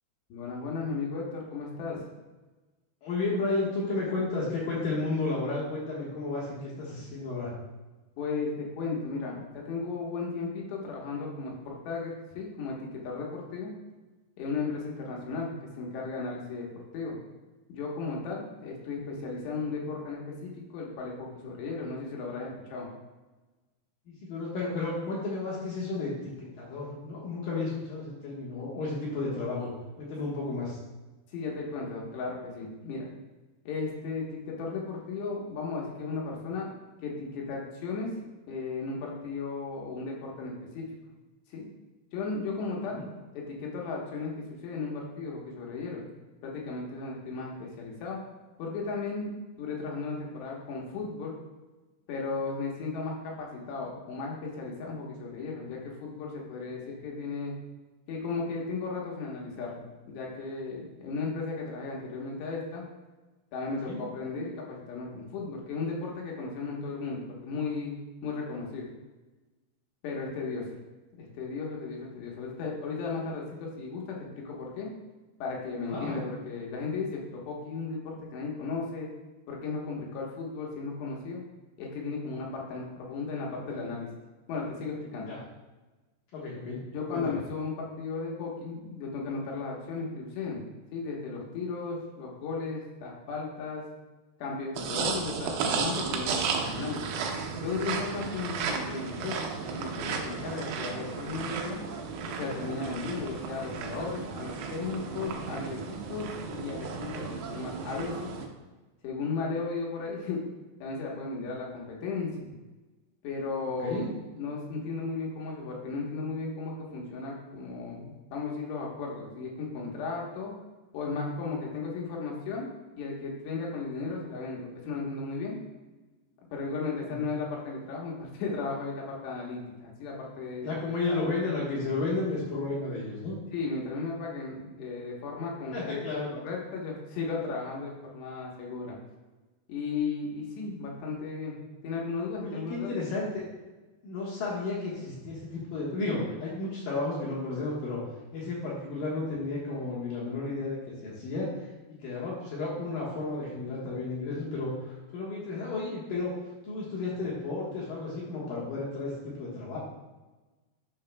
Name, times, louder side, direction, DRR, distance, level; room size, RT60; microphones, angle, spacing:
voice 1, 0.3-2.0 8.2-13.7 14.4-17.1 17.7-22.9 31.3-33.1 33.7-36.7 37.0-38.1 38.5-40.9 41.5-41.7 42.1-43.0 43.3-46.0 46.4-48.2 48.6-51.4 52.1-57.5 58.1-62.8 63.5-68.9 70.0-70.7 71.2-74.9 75.4-79.1 79.5-81.4 81.8-84.1 84.5-85.3 86.9-90.6 90.9-93.9 94.4-97.1 97.6-101.8 102.3-108.3 109.0-110.4 110.8-112.5 113.2-114.1 114.3-120.5 120.9-122.7 123.0-125.5 126.5-130.7 131.1-131.2 133.5-136.0 136.3-139.0 139.7-141.6 141.8-142.9, left 4 dB, 85° left, -2 dB, 3.4 m, -35 dB
voice 2, 3.0-7.5 24.1-26.1 26.6-29.7 30.0-30.8 42.9-43.1 63.8-64.0 75.9-76.2 85.3-85.4 86.3-86.8 87.1-87.4 113.8-114.1 127.0-127.3 130.6-133.4 135.7-136.3 142.4-143.4 144.0-148.0 148.3-151.7 152.0-156.3 156.6-159.8, left 3 dB, 65° left, -6 dB, 2.7 m, -32 dB
sound 1, 94.8-108.5, right 5 dB, 90° right, 3.0 m, -34 dB
10.0 x 6.7 x 2.2 m, 1.2 s
omnidirectional pair, 4.8 m